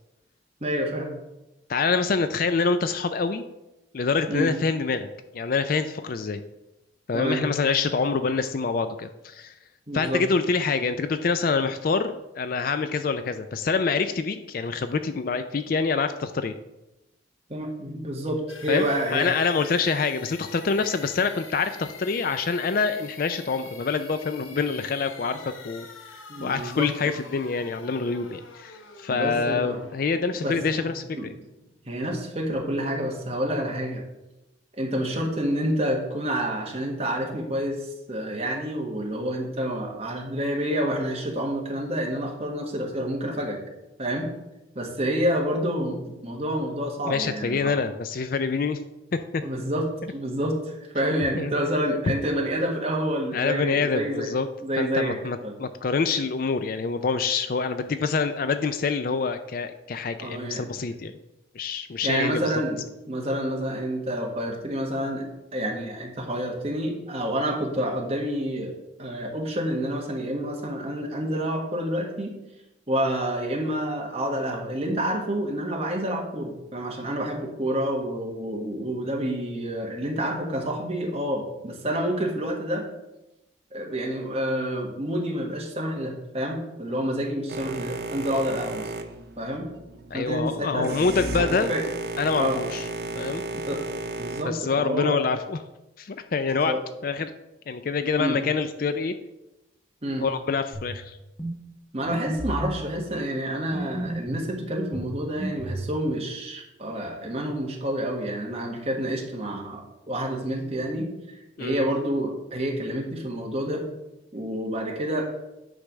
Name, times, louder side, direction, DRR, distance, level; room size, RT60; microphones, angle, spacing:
voice 1, 0.6-1.1 4.3-4.5 7.1-7.4 9.9-10.2 17.5-19.3 24.5-24.6 25.3-25.5 26.3-26.9 29.1-29.8 30.4-31.3 31.8-34.0 34.8-43.6 44.0-44.3 44.7-47.7 49.4-54.3 54.6-55.5 60.2-60.7 62.0-62.8 63.1-68.7 69.0-72.3 72.9-82.8 83.7-88.9 89.4-89.7 90.1-90.9 91.4-91.8 92.4-92.6 93.5-93.8 94.2-95.3 96.6-96.8 98.2-98.4 100.0-100.3 101.9-113.8 114.3-115.3, equal, 30° right, 0 dB, 1.4 m, -28 dB
voice 2, 1.7-3.4 3.9-5.1 5.3-6.4 7.1-9.5 9.9-16.5 18.7-31.3 47.1-48.8 49.1-49.4 51.3-51.5 53.3-54.5 54.8-61.1 61.6-62.4 90.1-91.7 92.2-92.8 93.2-93.4 94.4-95.6 96.0-96.7 97.0-97.3 97.7-99.1 100.2-101.2 111.6-111.8, left 4 dB, 45° left, 10 dB, 0.4 m, -26 dB
sound 1, 18.5-32.2, left 4 dB, 90° left, 0.9 m, -46 dB
Boat Water vehicle, 87.5-94.4, right 2 dB, 50° right, 0.6 m, -34 dB
sound 2, 100.7-101.0 101.4-101.6 102.1-102.8 103.7-104.5 104.9-105.9, right 1 dB, 15° left, 1.3 m, -31 dB
9.8 x 3.4 x 6.1 m, 0.95 s
head